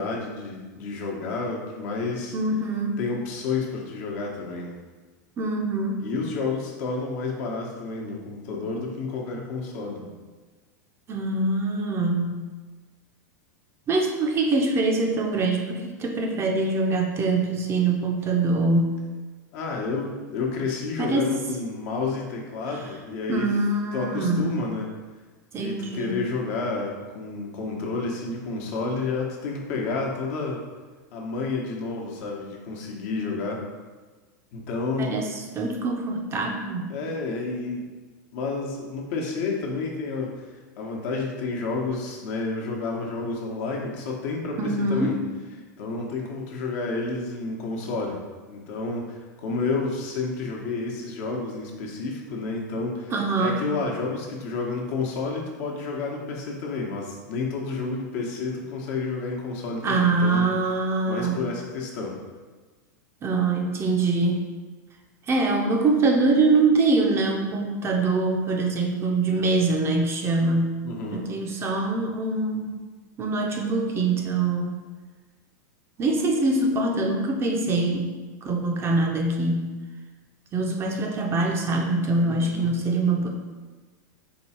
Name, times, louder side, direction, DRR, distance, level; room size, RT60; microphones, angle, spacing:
voice 1, 0.0-2.3 3.0-4.8 6.0-10.2 19.5-23.5 23.9-24.9 25.6-30.6 31.1-33.7 34.5-35.3 36.9-37.8 38.3-40.5 40.8-45.2 45.8-53.1 53.4-60.5 61.1-62.2 70.8-71.3 82.2-82.7, left 3 dB, 60° left, -1 dB, 1.0 m, -30 dB
voice 2, 2.3-3.0 5.4-6.1 11.1-12.4 13.9-19.0 21.0-21.3 23.3-24.6 25.5-26.1 35.0-36.9 44.6-45.2 53.1-53.6 59.8-61.4 63.2-64.4 65.3-70.8 71.1-72.8 73.2-74.8 76.0-78.1 78.4-79.8 80.5-83.3, right 3 dB, 25° right, 1 dB, 0.6 m, -24 dB
4.6 x 2.3 x 4.2 m, 1.3 s
hypercardioid pair, 125°, 10 cm